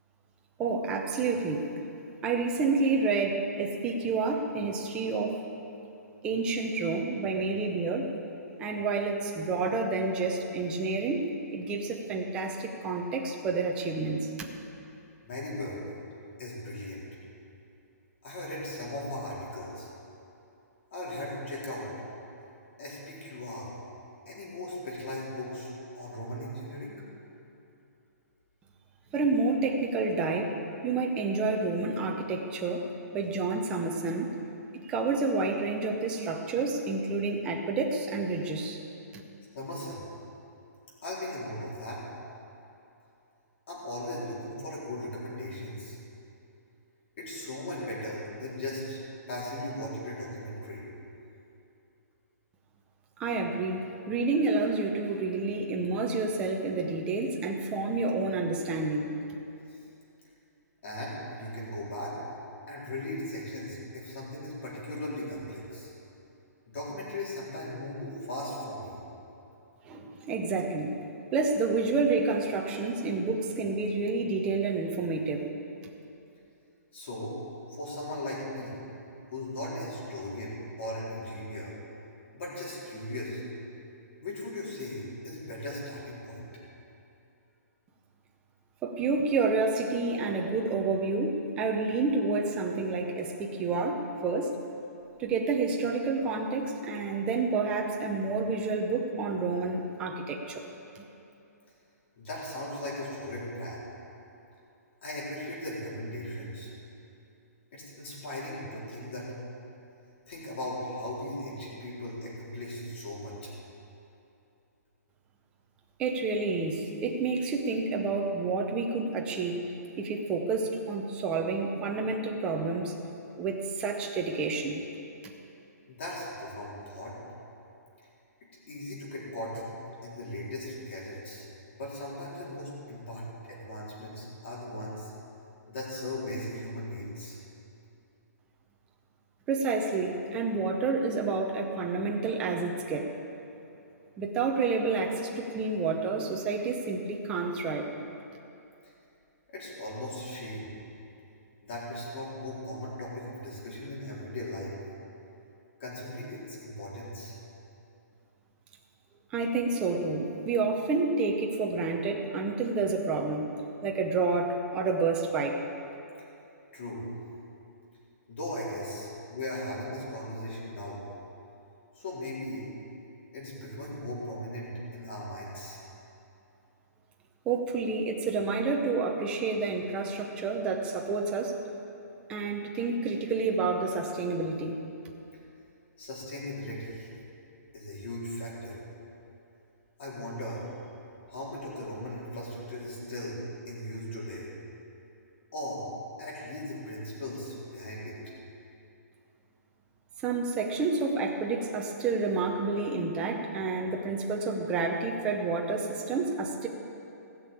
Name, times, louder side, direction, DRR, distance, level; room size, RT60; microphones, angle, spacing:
voice 1, 0.6-1.7 2.2-5.4 6.2-8.1 8.6-14.3 29.1-30.6 30.8-32.9 33.1-34.3 34.8-38.8 39.1-39.2 53.2-59.1 69.8-71.0 71.3-75.5 88.8-94.5 95.2-100.6 116.0-119.6 120.0-122.9 123.4-124.8 139.5-143.1 144.2-147.9 159.3-163.5 163.8-165.6 177.5-181.5 182.3-184.8 200.2-206.7, right 3 dB, 10° right, 1 dB, 0.7 m, -29 dB
voice 2, 15.2-15.8 16.4-17.0 18.2-19.9 20.9-21.9 22.8-23.7 24.3-25.7 25.9-26.9 39.5-40.1 41.0-42.0 43.7-46.0 47.2-49.0 49.3-50.8 59.7-59.8 60.8-62.1 62.7-65.9 66.7-69.0 76.9-77.4 77.7-78.8 79.3-81.7 82.3-83.4 84.2-86.5 102.2-103.8 105.0-106.7 107.7-109.3 110.3-113.5 125.9-127.1 128.7-129.7 130.0-131.5 131.7-135.1 135.7-137.4 148.8-148.9 149.5-150.7 151.6-154.7 155.8-157.3 166.7-167.0 168.3-171.0 171.9-172.7 173.3-175.8 186.0-187.1 187.7-188.8 190.0-190.6 191.3-193.4 193.7-194.5 195.5-195.9 196.2-198.2, left 1 dB, 45° left, -6 dB, 4.0 m, -38 dB
16.5 x 6.4 x 8.5 m, 2.8 s
hypercardioid pair, 170°, 9 cm